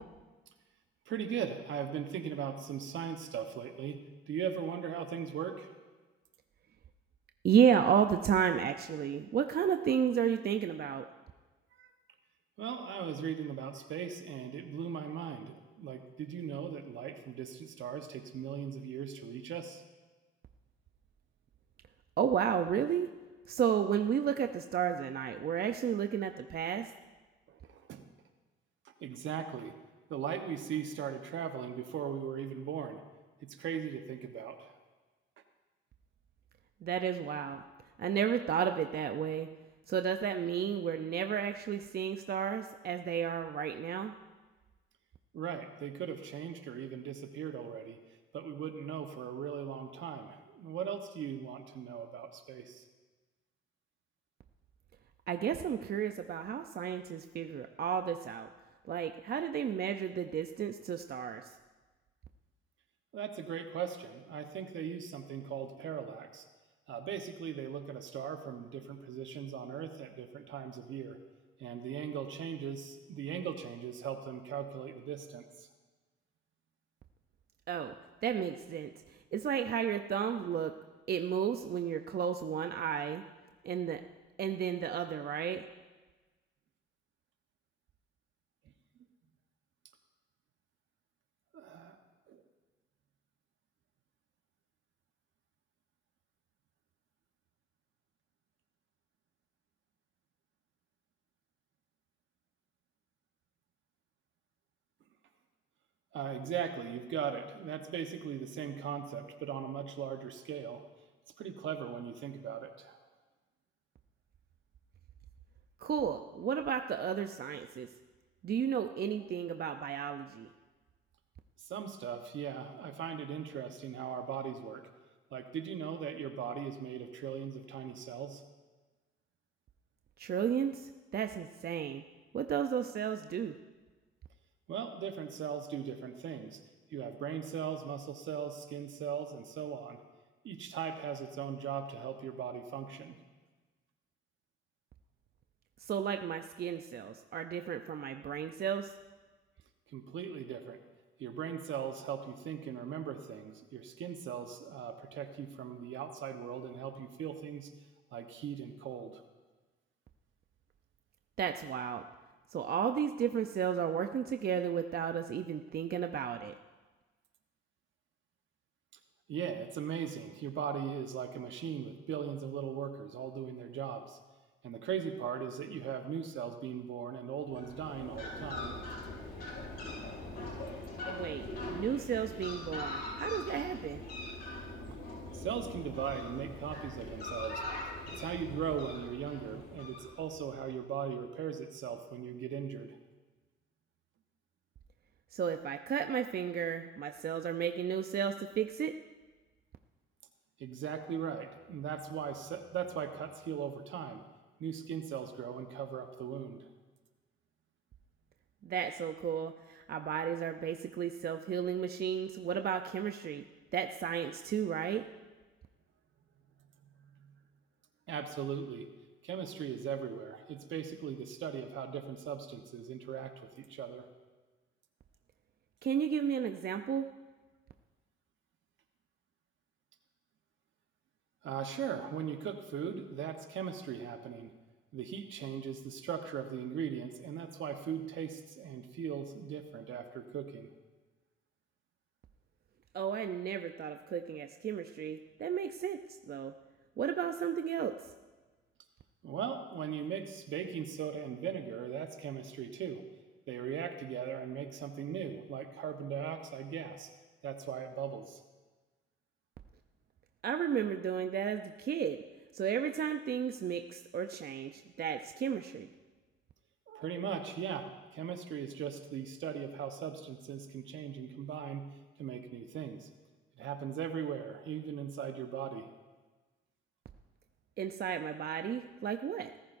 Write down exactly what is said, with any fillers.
Pretty good. I've been thinking about some science stuff lately. Do you ever wonder how things work? Yeah, all the time, actually. What kind of things are you thinking about? Well, I was reading about space and it blew my mind. Like, did you know that light from distant stars takes millions of years to reach us? Oh, wow, really? So, when we look at the stars at night, we're actually looking at the past? Exactly. The light we see started traveling before we were even born. It's crazy to think about. That is wow. I never thought of it that way. So, does that mean we're never actually seeing stars as they are right now? Right, they could have changed or even disappeared already, but we wouldn't know for a really long time. What else do you want to know about space? I guess I'm curious about how scientists figure all this out. Like, how do they measure the distance to stars? That's a great question. I think they use something called parallax. Uh, basically, they look at a star from different positions on Earth at different times of year, and the angle changes. The angle changes help them calculate the distance. Oh, that makes sense. It's like how your thumb look, it moves when you're close one eye and the and then the other, right? Uh, exactly, you've got it. That's basically the same concept, but on a much larger scale. It's pretty clever when you think about it. Cool. What about the other sciences? Do you know anything about biology? Some stuff, yeah, I find it interesting how our bodies work. Like, did you know that your body is made of trillions of tiny cells? Trillions? That's insane. What does those cells do? Well, different cells do different things. You have brain cells, muscle cells, skin cells, and so on. Each type has its own job to help your body function. So, like my skin cells are different from my brain cells? Completely different. Your brain cells help you think and remember things. Your skin cells uh, protect you from the outside world and help you feel things like heat and cold. That's wild. So, all these different cells are working together without us even thinking about it. Yeah, it's amazing. Your body is like a machine with billions of little workers all doing their jobs. And the crazy part is that you have new cells being born and old ones dying all the time. Wait, new cells being born. How does that happen? Cells can divide and make copies of themselves. It's how you grow when you're younger, and it's also how your body repairs itself when you get injured. So, if I cut my finger, my cells are making new cells to fix it? Exactly right. And that's why se- that's why cuts heal over time. New skin cells grow and cover up the wound. That's so cool. Our bodies are basically self healing machines. What about chemistry? That's science too, right? Absolutely. Chemistry is everywhere. It's basically the study of how different substances interact with each other. Can you give me an example? Uh, sure, when you cook food, that's chemistry happening. The heat changes the structure of the ingredients, and that's why food tastes and feels different after cooking. Oh, I never thought of cooking as chemistry. That makes sense, though. What about something else? Well, when you mix baking soda and vinegar, that's chemistry too. They react together and make something new, like carbon dioxide gas. That's why it bubbles. I remember doing that as a kid. So every time things mix or change, that's chemistry. Pretty much, yeah. Chemistry is just the study of how substances can change and combine to make new things. It happens everywhere, even inside your body. Inside my body? Like what?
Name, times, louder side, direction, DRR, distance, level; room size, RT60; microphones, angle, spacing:
voice 1, 1.1-5.7 11.7-11.9 12.6-19.8 27.5-28.0 29.0-29.7 30.1-33.0 33.4-34.7 45.3-48.0 48.3-52.8 63.1-66.4 66.9-71.2 71.6-75.7 91.5-92.0 92.3-92.4 106.1-110.8 111.4-113.0 121.6-124.9 125.3-128.4 134.7-136.6 136.9-140.0 140.4-143.2 149.9-150.8 151.2-157.7 158.1-159.2 169.3-174.2 174.6-178.8 185.3-193.0 200.6-204.2 204.6-206.7 218.1-218.9 219.2-224.0 231.4-234.5 234.9-240.7 249.2-253.0 253.5-257.1 257.4-258.4 266.9-273.1 273.6-275.9, right 8 dB, 70° right, 6 dB, 1.1 m, -39 dB
voice 2, 7.4-11.1 22.2-23.1 23.5-26.9 36.8-37.6 38.0-39.5 39.9-44.1 55.3-58.5 58.9-61.6 77.7-77.9 78.2-78.9 79.3-80.7 81.1-83.2 83.6-84.0 84.4-85.6 115.8-117.9 118.4-120.5 130.2-132.0 132.3-133.5 145.8-148.9 161.4-162.0 162.5-166.5 181.1-184.0 195.3-198.9 208.6-213.4 213.7-215.0 225.8-227.1 242.9-246.0 246.3-246.5 247.0-248.0 260.4-262.2 262.5-265.9 277.8-279.5, right 8 dB, 50° right, 7 dB, 0.6 m, -33 dB
Fowl, 177.5-190.5, left 2 dB, 50° left, 5.6 m, -42 dB
25.0 x 14.5 x 2.6 m, 1.2 s
cardioid pair, 90°, 20 cm